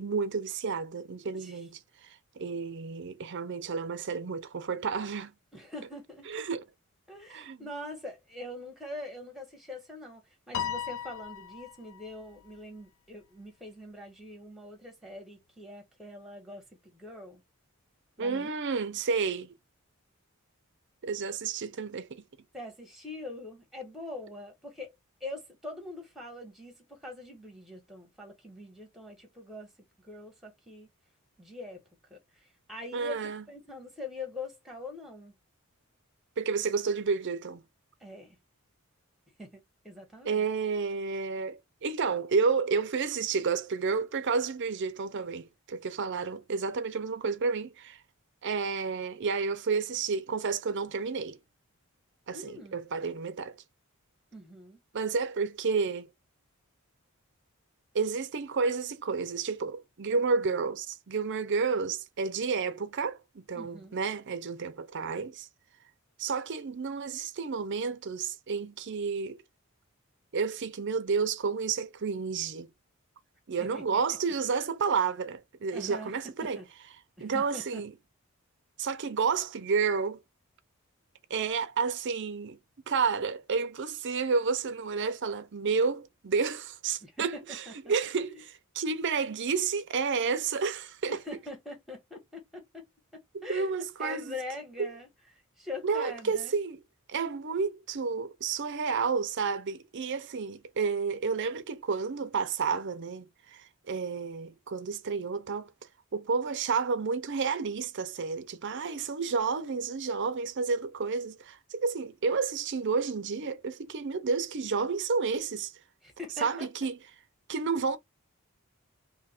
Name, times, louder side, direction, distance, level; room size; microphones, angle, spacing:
voice 1, 0.0-2.1 2.4-5.3 6.3-6.6 7.3-7.7 18.2-19.5 21.0-22.2 32.9-33.4 36.4-37.6 40.2-48.0 48.4-51.4 52.3-53.6 54.9-56.1 57.9-65.5 66.2-69.4 70.3-72.7 73.5-76.6 77.2-77.9 78.8-80.2 81.3-82.6 82.9-87.6 87.9-88.4 88.7-91.2 93.3-94.3 94.8-94.9 95.8-96.8 97.1-105.7 106.1-115.7 116.4-117.0 117.5-118.0, right 5 dB, 55° right, 0.5 m, -31 dB
voice 2, 5.5-6.5 7.1-17.4 18.2-18.5 22.5-24.9 25.2-29.7 30.0-30.9 31.4-31.8 32.1-33.2 33.5-35.3 38.0-38.4 39.4-40.5 52.3-52.8 54.3-54.8 63.5-64.0 73.6-74.0 75.7-76.7 77.2-77.8 87.0-87.7 88.2-88.4 91.1-92.8 93.1-95.1 95.6-96.6 116.0-116.7, left 2 dB, ahead, 1.2 m, -43 dB
Piano, 10.5-12.1, left 9 dB, 60° left, 0.4 m, -36 dB
2.8 x 2.4 x 4.2 m
head